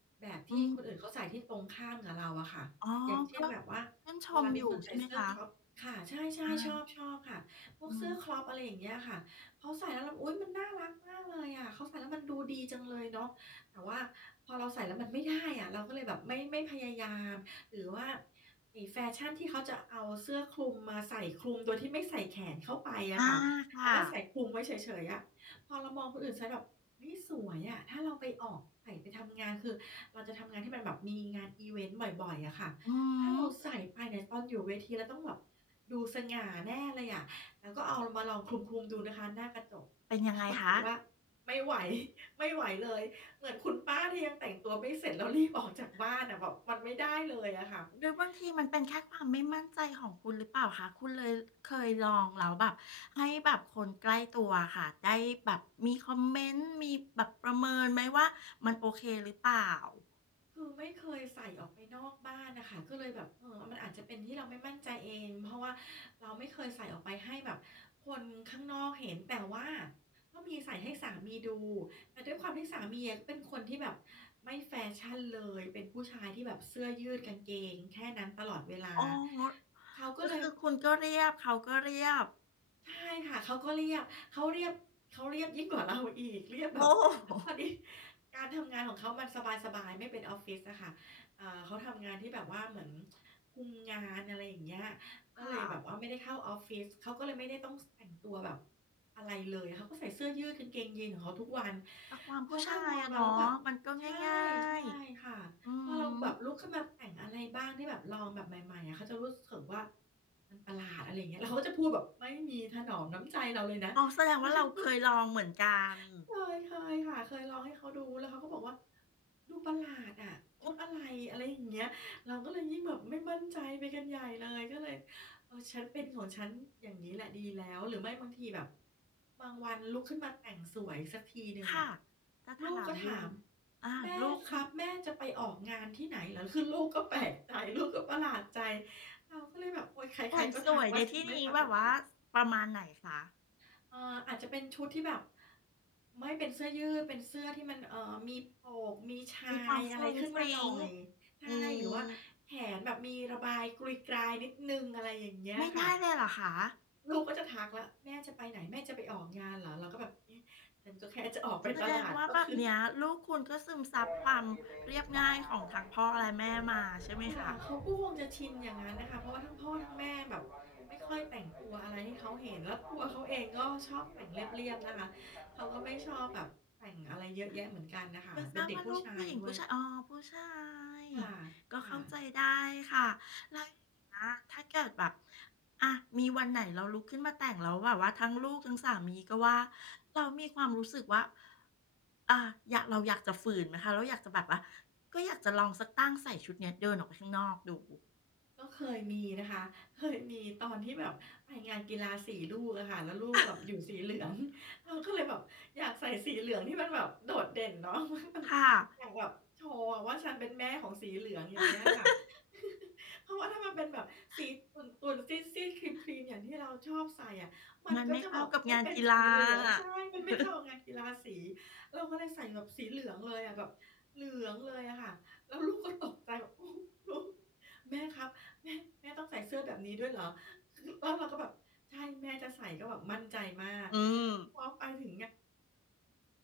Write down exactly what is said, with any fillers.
แบบทอืี่คนอื่นม เขาใส่ที่ตรงข้ามกับเราอะค่ะ อ๋อ อย่างเช่กน็แบบว่าชื่นชมอยู่เวลามีคนใใชช่ไหมคะ? เสื้อครอป ค่ะ ใช่ ๆ ชอา อบ ชอบค่ะ พวกเสื้ออืม ครอป อะไรอย่างเงี้ยค่ะ เขาใส่แล้วเรา อุ๊ย มันน่ารักมากเลยอะ เขาใส่แล้วมันดูดีจังเลยเนาะ แต่ว่าพอเราใส่แล้วมันไม่ได้อะ เราก็เลยแบบไม่ ไม่พยายาม หรือว่าไอ้แฟชั่นที่เขาจะเอาเสื้อคลุมมาใส่คลุมโดยที่ไม่ใส่แขนเข้าไปออะา ค่ะ คแล่้วก็ใส่ะ คลุมไว้เฉย ๆ อะ พอเรามองคนอื่นใส่แบบ เฮ้ย สวยอะ ถ้าเราไปออก ใส่ไปทำงาน คือเราจะทำงานที่มันแบบมีงานอิเวนต์บ่อย ๆ อะค่ะ อืถ้าเราม ใส่ไปเนี่ยตอนอยู่เวทีเราต้องแบบดูสง่าแน่เลยอะ แล้วก็เอามาลองคลุม ๆ ดูนะคะหน้ากระจก เป็นยังไงคปรากฏะ? ว่า ไม่ไหว ไม่ไหวเลย เหมือนคุณป้าที่ยังแต่งตัวไม่เสร็จแล้วรีบออกจากบ้านอะ แบบมันไม่ได้เลยอะค่ะ หรือบางทีมันเป็นแค่ความไม่มั่นใจของคุณหรือเปล่าคะ? คุณเลยเคยลองแล้วแบบให้แบบคนใกล้ตัวอะค่ะ ได้แบบมีคอมเมนต์ มีแบบประเมินไหมว่า มันโอเคหรือเปล่า? คือไม่เคยใส่ออกไปนอกบ้านน่ะค่ะ ก็เลยแบบ เออ มันอาจจะเป็นที่เราไม่มั่นใจเอง เพราะว่าเราไม่เคยใส่ออกไปให้แบบคนข้างนอกเห็น แต่ว่าก็มีใส่ให้สามีดู แต่ด้วยความที่สามีอะเป็นคนที่แบบไม่แฟชั่นเลย เป็นผู้ชายที่แบบเสื้อยืดกางเกงแค่นั้นตลอดเวลา อ๋อ กเขาก็็เลย คือคุณก็เรียบ เขาก็เรียบ ใช่ค่ะ เขาก็เรียบ เขาเรียบ เขาเรียบยิ่งกว่าเราอีก เรียบแบโอ้ บ พอดีการทำงานของเขามันสบาย ๆ ไม่เป็นออฟฟิศอะค่ะ อ่า เขาทำงานที่แบบว่าเหมือนคุมงาน อะไรอย่างเงี้ย กค็่เลยแบบะ ว่าไม่ได้เข้าออฟฟิศ เขาก็เลยไม่ได้ต้อง ส แต่งตัวแบบอะไรเลย เขาก็ใส่เสื้อยืดกางเกงยีนของเขาทุกวัน แต่ความเพผูา้ชาว่ามองเรยอะเนาาแล้วะ แบบ มันก็ใช่ ง่าใช่ย ค่ะ ๆ อืพอเราแบบม ลุกขึ้นมาแต่งอะไรบ้างที่แบบลองแบบใหม่ ๆ อะ เขาจะรู้สึกว่า มันประหลาด อะไรอย่างเงี้ย แล้วเขาก็จะพูดแบบไม่มีถนอมน้ำใจเราเลยนะ อ๋อ แสดงว่าเราเคยลองเหมือนกัน เคย เคยค่ะ เคยลองให้เขาดู แล้วเขาก็บอกว่า "ดูประหลาดอะ ชุดอะไร?" อะไรอย่างเงี้ย เราก็เลยยิ่งแบบไม่มั่นใจไปกันใหญ่เลย ก็เลย เออ ฉันเป็นของฉันอย่างงี้แหละดีแล้ว หรือไม่บางทีแบบบางวันลุกขึ้นมาแต่งสวยสักทีหนึ่งค่อะ ะ จะถลูกามอยก็ถู่ าม อา "แม่ลูก ครับ แม่จะไปออกงานที่ไหนเหรอ?" คือลูกก็แปลกใจ ลูกก็ประหลาดใจ เราก็เลยแบบ โอ๊ย ใคร ๆ ก็ทักวแต่งสวยใ่นาทฉัีน่นี้แบบว่า ไม่ปกติ ประมาณไหนคะ? เอ่อ อาจจะเป็นชุดที่แบบไม่เป็นเสื้อยืด เป็นเสื้อที่มัน เอ่อ มีโปก มีชามีความย ฟอะไรขึ้นมาหน่อรุ้ง ย ใชๆ อ่ ืหรือว่าม แขนแบบมีระบายกรุยกรายนิดหนึ่ง อะไรอย่างเงี้ยไม่ไคด่้ะ เลยเหรอคะ? ลูกก็จะทักแล้ว "แม่จะไปไหน? แม่จะไปออกงานเหรอ?" เราก็แบบ "เอ๊ะ ฉันก็แค่จะออกไปแสดงว่าตลาดก็คือ" แบบเนี้ย ลูกคุณก็ซึมซับความเรียบง่ายของทั้งพ่อและแม่มาใช่ไหมคค่ะ ะ? เขาก็คงจะชินอย่างงั้นน่ะค่ะ เพราะว่าทั้งพ่อทั้งแม่แบบไม่ค่อยแต่งตัวอะไรให้เขาเห็น แล้วตัวเขาเองก็ชอบแต่งเรียบ ๆ นะคะ เขาก็ไม่ชอบแบบแต่งอะไรเยอะแยะเหมือนกันน่ะค่ะ เปไม่ท็รนเาบวด็ก่าผูู้ชลูกาผู้หญิง ผยด้วู้ชาย อ๋อ ผู้ชาย ค่ะ คก็เ่ข้าะ ใจได้ค่ะ แล้วอย่างเงี้ย ถ้าเกิดแบบ อะ มีวันไหนเราลุกขึ้นมาแต่งแล้วแบบว่าทั้งลูกทั้งสามีก็ว่า เรามีความรู้สึกว่า อ่า อยาก เราอยากจะฝืนไหมคะ? เราอยากจะแบบว่า ก็อยากจะลองสักตั้งใส่ชุดเนี้ยเดินออกไปข้างนอกดู ก็เคยมีนะคะ เคยมีตอนที่แบบไปงานกีฬาสีลูกอะค่ะ แล้วลูกแบบอยู่สีเหลือง เราก็เลยแบบอยากใส่สีเหลืองที่มันแบบโดดเด่นเนาะ ค่ะ อยากแบบโชว์อะว่าฉันเป็นแม่ของสีเหลือง อย่างเงี้ยค่ะ เพราะว่าถ้ามันเป็นแบบสีตุ่น ๆ ซีด ๆ ครีม ๆ อย่างที่เราชอบใส่อะ มันมันไม่เขก็จะแ้บาบกับงานกีฬไม่เป็นสีา เหลือง ใช่ มันไม่เข้ากับงานกีฬาสี เราก็เลยใส่แบบสีเหลืองเลยอะ แบบเหลืองเลยอะค่ะ แล้วลูกก็ตกใจแบบ "โอ้ ลูก แม่ครับ แม่ แม่ต้องใส่เสื้อแบบนี้ด้วยเหรอ?" คือ แล้วเราก็แบบ "ใช่ แม่จะใส่" ก็แบบมั่นใจมาก อืม พอไปถึงงาน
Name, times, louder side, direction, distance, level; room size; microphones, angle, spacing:
voice 1, 0.2-2.7 3.1-3.9 4.3-5.5 5.8-23.5 23.8-26.6 27.0-28.6 28.8-32.9 33.2-35.3 35.9-39.8 40.3-41.0 41.5-47.9 60.5-69.9 70.3-79.6 79.9-80.5 82.8-84.8 85.1-86.9 87.4-98.6 99.1-103.5 104.0-105.5 105.8-109.9 110.5-114.0 114.4-114.9 115.9-118.8 119.5-128.7 129.4-131.8 132.6-133.4 134.0-141.5 143.6-145.5 146.1-151.1 151.4-155.9 157.0-162.6 167.2-176.5 176.8-179.6 181.1-181.5 181.8-182.1 198.6-208.5 209.0-212.1 212.6-227.3 227.6-231.5 231.9-234.3 234.5-235.2, right 1 dB, 40° right, 1.5 m, -42 dB
voice 2, 2.8-3.5 4.1-5.4 6.4-6.8 7.9-8.2 23.2-24.1 32.9-33.5 40.1-40.8 48.0-59.9 79.0-79.5 79.8-82.3 86.8-87.5 95.4-95.8 102.3-105.0 105.7-106.3 114.0-116.3 120.6-120.7 131.6-132.0 132.5-133.3 133.8-134.6 140.3-142.0 142.3-143.3 149.5-150.9 151.5-152.2 155.6-156.7 161.8-167.6 178.4-181.3 181.7-183.7 184.1-185.5 185.8-191.5 192.3-194.8 195.1-198.0 203.3-203.5 208.5-208.9 211.6-212.2 214.3-214.4 217.9-219.8 220.3-220.5 233.9-234.5, left 8 dB, 70° left, 0.3 m, -34 dB
sound 1, 163.9-176.5, equal, 5° right, 1.0 m, -49 dB
3.7 x 3.0 x 2.8 m
head